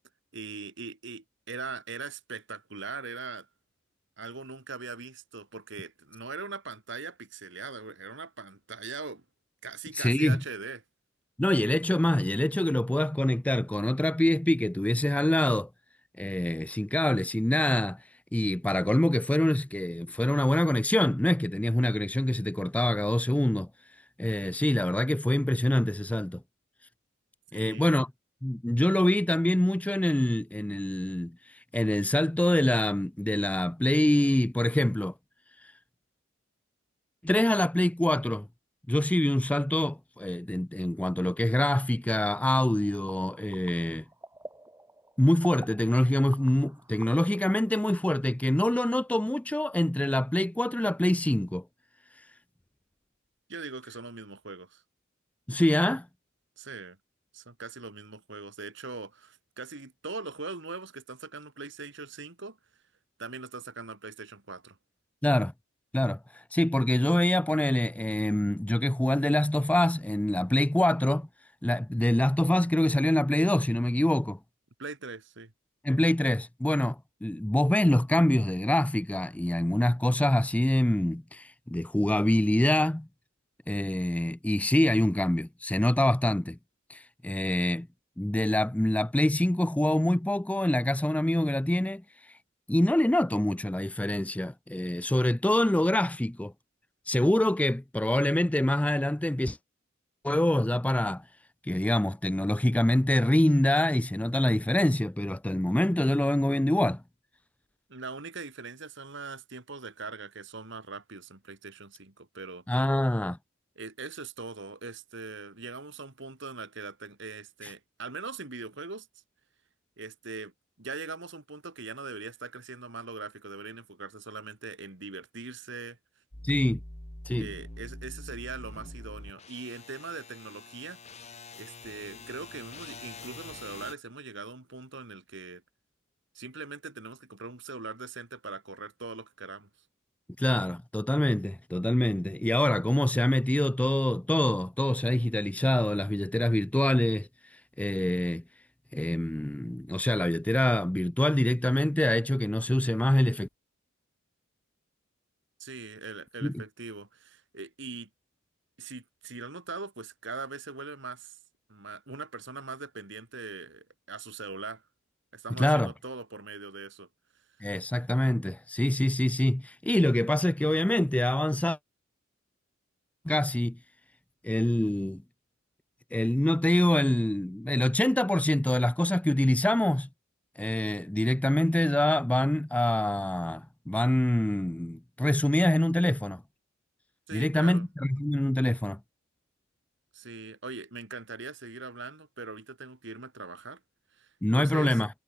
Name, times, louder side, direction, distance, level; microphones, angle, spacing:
voice 1, 0.3-3.5 4.2-9.2 9.6-10.8 27.5-28.0 53.5-54.8 56.6-57.0 57.3-62.6 63.2-64.8 74.8-75.5 107.9-112.6 113.8-119.1 120.0-120.5 120.8-126.0 127.4-131.0 131.6-135.6 136.3-139.7 155.6-158.1 158.8-161.4 161.7-164.8 165.3-167.1 167.6-167.8 187.3-187.9 190.1-193.8 194.2-194.3 194.5-195.0, right 4 dB, 65° right, 2.6 m, -41 dB
voice 2, 9.9-10.4 11.4-15.7 16.2-18.0 18.3-23.7 24.2-26.4 27.5-28.1 28.4-35.1 37.2-38.5 38.9-44.0 45.2-51.6 55.5-56.1 65.2-65.5 65.9-71.3 71.6-74.4 75.8-83.1 83.7-86.6 86.9-87.9 88.2-92.0 92.7-96.5 97.1-99.6 100.2-101.2 101.7-107.0 112.7-113.4 126.4-126.8 127.3-127.5 140.4-147.3 147.8-148.4 148.9-153.5 156.4-156.6 165.6-165.9 167.6-171.8 173.2-173.8 174.4-175.2 176.1-180.1 180.6-186.4 187.3-189.0 194.4-195.1, left 1 dB, 5° left, 0.4 m, -25 dB
sound 1, 42.8-47.8, right 2 dB, 15° right, 3.6 m, -48 dB
sound 2, 126.3-133.9, left 2 dB, 35° left, 2.9 m, -45 dB
head